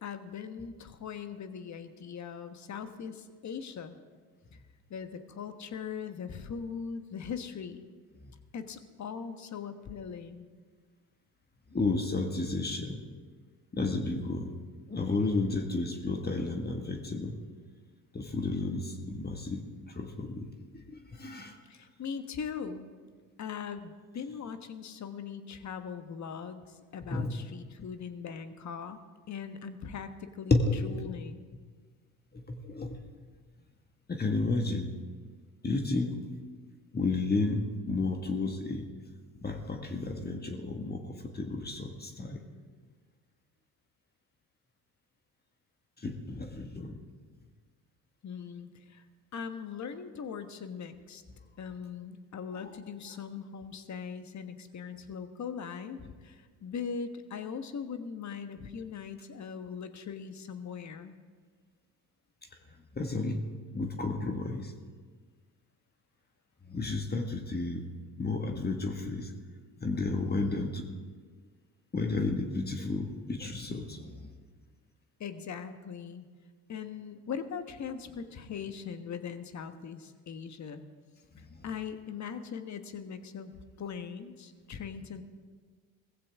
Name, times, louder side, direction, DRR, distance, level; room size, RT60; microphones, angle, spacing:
voice 1, 0.0-4.0 4.9-7.8 8.5-10.5 21.7-22.9 23.4-30.6 30.8-31.5 48.2-49.0 49.3-51.2 51.6-61.2 75.2-76.3 76.7-80.8 81.4-85.2, left 6 dB, 45° left, 9 dB, 1.3 m, -40 dB
voice 2, 11.7-13.0 13.7-14.5 14.9-17.4 18.1-20.5 20.7-21.6 27.1-27.4 30.5-31.0 32.3-33.0 34.1-35.0 35.6-36.2 36.9-38.9 39.4-42.4 46.0-47.0 52.5-52.8 62.7-63.4 63.7-64.7 66.6-67.9 68.2-69.3 69.8-70.9 71.9-74.2 81.3-81.6, left 3 dB, 25° left, 4 dB, 1.6 m, -32 dB
17.0 x 15.0 x 3.5 m, 1.5 s
hypercardioid pair, 65°, 40 cm